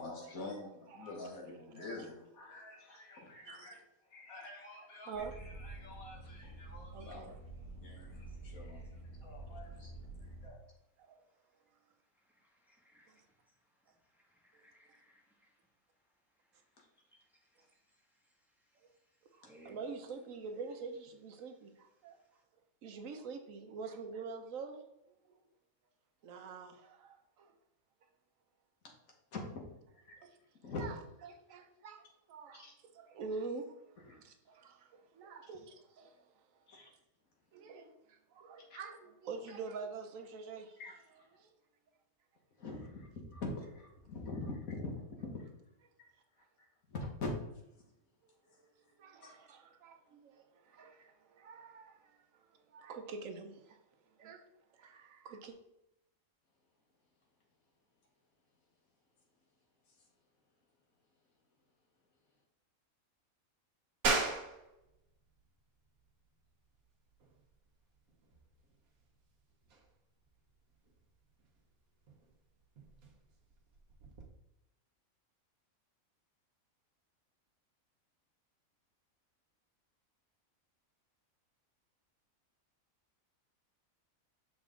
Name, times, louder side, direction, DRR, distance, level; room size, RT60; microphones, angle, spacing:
voice 1, 0.0-3.8 4.1-7.3 7.8-8.9 9.2-9.9 10.2-10.6 29.3-29.6 30.1-30.2 30.6-30.8 32.5-32.7 34.1-34.2 36.7-36.9 38.7-38.8 40.8-41.3 42.6-45.4 46.0-46.1 46.6-47.3 49.2-49.3, left 3 dB, 80° left, 0 dB, 1.8 m, -45 dB
voice 2, 1.8-2.1 2.4-2.6 3.5-3.7 5.1-5.3 6.9-7.4 9.5-9.6 11.0-11.2 13.1-13.2 14.5-14.6 19.3-22.2 22.8-24.8 26.2-27.5 30.2-30.3 30.8-32.7 32.9-33.7 34.1-36.2 36.8-36.9 37.5-40.8 41.3-41.5 49.0-52.5 52.7-53.8 54.2-54.4 54.7-55.5, right 4 dB, 70° right, 6 dB, 1.1 m, -46 dB
sound 1, 5.1-10.5, right 2 dB, 20° right, 1.5 m, -49 dB
voice 3, 12.1-13.5 14.0-15.6 16.4-16.7 17.1-18.8 19.0-19.8, right 1 dB, ahead, -3 dB, 1.4 m, -66 dB
sound 2, 64.0-74.3, right 3 dB, 90° right, 1.4 m, -41 dB
6.2 x 4.2 x 3.7 m, 0.88 s
omnidirectional pair, 1.5 m